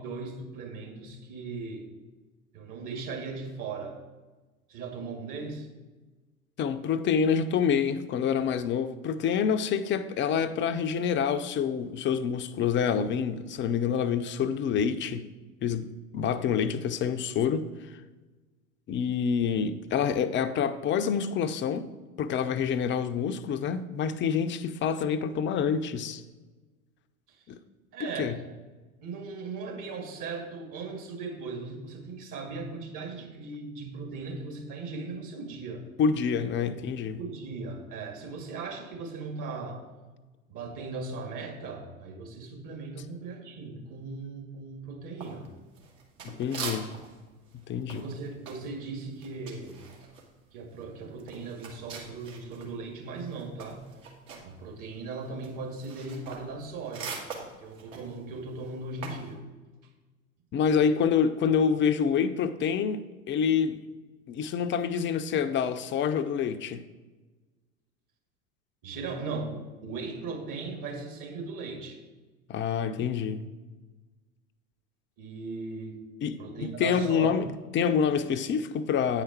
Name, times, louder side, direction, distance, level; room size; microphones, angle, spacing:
voice 1, 0.0-1.9 2.5-4.0 4.7-5.7 27.3-27.4 27.9-28.4 29.0-35.9 36.6-36.9 37.2-39.8 40.5-45.5 47.9-49.8 50.5-53.9 54.4-57.2 57.6-59.4 68.8-72.0 75.2-76.1 76.4-77.6, right 4 dB, 45° right, 2.0 m, -38 dB
voice 2, 6.6-15.3 15.6-17.7 18.9-21.9 22.2-26.2 27.5-27.6 28.0-28.3 36.0-37.2 46.2-46.9 47.7-48.0 60.5-63.0 63.3-63.8 64.3-66.8 72.5-73.4 76.2-77.5 77.7-79.2, left 7 dB, 25° left, 0.6 m, -27 dB
sound 1, 45.2-47.2 47.5-52.7 53.1-59.3, right 5 dB, 65° right, 2.1 m, -42 dB
9.1 x 4.9 x 5.8 m
figure-of-eight pair, 80°, 43 cm